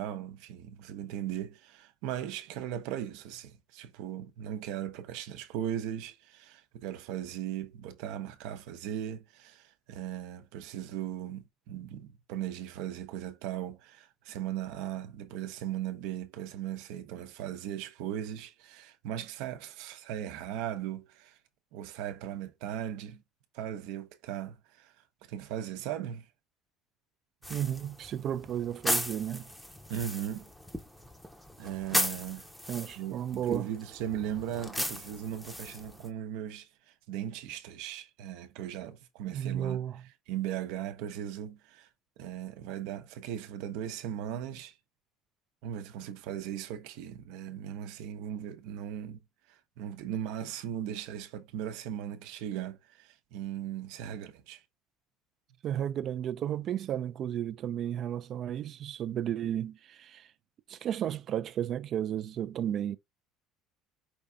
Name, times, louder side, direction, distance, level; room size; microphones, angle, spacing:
voice 1, 0.0-21.4 21.7-23.2 23.5-24.9 25.3-26.3 29.9-30.5 31.6-32.5 33.0-36.7 37.1-39.8 40.3-41.9 42.2-44.7 45.6-49.2 49.8-54.6, right 10 dB, 80° right, 0.8 m, -38 dB
sound 1, 27.4-36.1, equal, 5° left, 0.7 m, -37 dB
voice 2, 27.5-29.5 32.7-33.7 39.2-40.0 55.6-60.3 60.7-63.0, right 10 dB, 45° right, 0.4 m, -33 dB
5.3 x 2.7 x 3.4 m
cardioid pair, 145°, 0 cm